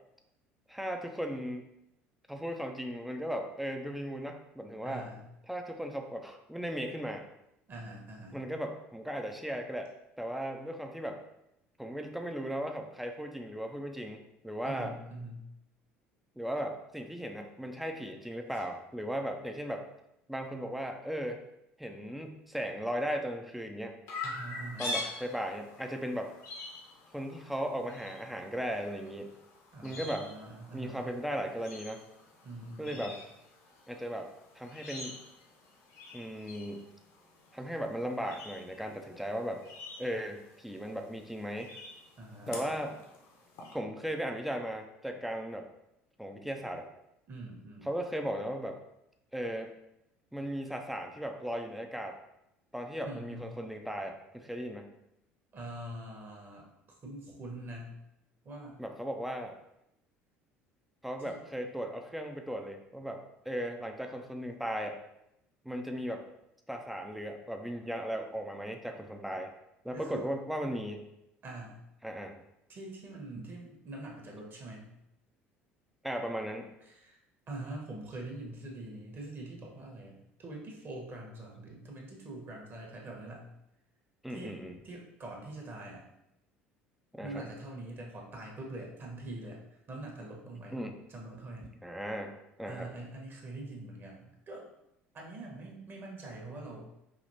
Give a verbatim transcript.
ถ้าทุกคนเขาพูดความจริงมันก็แบบเออดูมีมูลนะแบบถึงว่า ถ้าทุกคนเขาแบบไม่ได้เมคขึ้นมา อ่าอ่ามันก็แบบผมก็อาจจะเชื่อก็ได้แต่ว่าด้วยความที่แบบ ผมไม่ก็ไม่รู้นะว่าแบบใครพูดจริงหรือว่าพูดไม่จริง หรือว่าอืมอืมหรือว่าแบบสิ่งที่เห็นนะมันใช่ผีจริงหรือเปล่า หรือว่าแบบอย่างเช่นแบบบางคนบอกว่า เออ เห็นแสงลอยได้ตอนกลางคืนอย่างเงี้ยอ่าอ่าตอนแบบไปป่าเนี่ยอาจจะเป็นแบบคนที่เขาออกมาหาอาหารก็ได้อะไรอย่างงี้อ่ามันก็แบบอ่ามีความเป็นไปได้หลายกรณีเนาะอืมก็เลยแบบอาจจะแบบทำให้เป็นอืมทำให้แบบมันลำบากหน่อยในการตัดสินใจว่าแบบเออผีมันแบบมีจริงไหมอ่แต่ว่าาผมเคยไปอ่านวิจัยมาจากการแบบของวิทยาศาสตร์อะอืมอืมเขาก็เคยบอกนะว่าแบบเออมันมีสสารที่แบบลอยอยู่ในอากาศตอนที่แบบมันมีคนอืมอืมคนหนึ่งตายอ่ะคุณเคยได้ยินไหม เอ่อคุ้นๆนะว่าแบบเขาบอกว่าเขาแบที่บเคยตรวจเอาเครื่องไปตรวจเลยว่าแบบเออหลังจากคนคนหนึ่งตายอ่ะมันจะมีแบบสสารหรือแบบวิญญาณอะไรออกมาไหมจากคนคนตายแล้วปรากฏว่าว่ามันมีอ่าอ่าอ่าที่ที่มันที่น้ำหนักมันจะลดใช่ไหม อ่าประมาณนั้นอ่าผมเคยได้ยินทฤษฎีนี้ทฤษฎีที่บอกว่าอะไรอะยี่สิบสี่ grams อะหรือยี่สิบสอง grams อะไรแถวๆนั้นแหละที่อืมอืมอืมที่ก่อนที่จะตายอ่ะน้ำหนันะครับกจะเท่านี้แต่พอตายปุ๊บเลยอะทันทีเลยอะน้ำหนักจะลดลงไปอืมจำนวนเท่านั้นอ่าอ่าอ่าครับอันอันนี้เคยได้ยินเหมือนกันก็อันเนี้ยไม่ไม่มั่นใจเพราะว่าเรา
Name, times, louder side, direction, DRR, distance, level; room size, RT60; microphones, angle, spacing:
voice 1, 0.7-1.7 2.3-5.1 5.5-7.3 8.3-9.9 10.2-11.2 11.8-14.9 16.4-19.9 20.3-21.4 21.8-24.0 24.8-26.3 27.1-29.3 29.8-30.3 30.7-32.0 32.8-33.2 33.9-35.2 36.1-36.9 37.5-39.6 40.0-41.7 42.5-43.0 43.7-45.7 46.2-46.9 47.9-48.8 49.3-49.7 50.3-52.2 52.7-54.9 58.8-59.5 61.0-65.0 65.6-66.2 66.7-69.5 69.8-71.1 72.0-72.4 76.0-76.7 84.2-84.8 87.1-87.4 90.7-90.9 91.8-92.9, equal, ahead, 4 dB, 0.5 m, -37 dB
voice 2, 4.8-5.3 7.7-8.4 14.6-15.5 24.2-25.0 29.7-31.0 32.4-33.1 42.2-42.8 47.3-47.9 53.0-53.6 55.5-56.7 57.0-58.0 58.4-58.8 61.2-61.4 69.9-70.3 71.4-71.8 72.7-74.9 76.8-77.2 77.5-83.5 84.3-84.5 84.8-86.0 87.2-90.8 91.1-91.7 92.7-94.7 95.1-96.9, right 2 dB, 35° right, -1 dB, 1.1 m, -44 dB
Chirp tweet, 24.1-43.7, left 2 dB, 55° left, 0.9 m, -46 dB
5.0 x 2.8 x 2.7 m, 0.84 s
figure-of-eight pair, 60°, 7 cm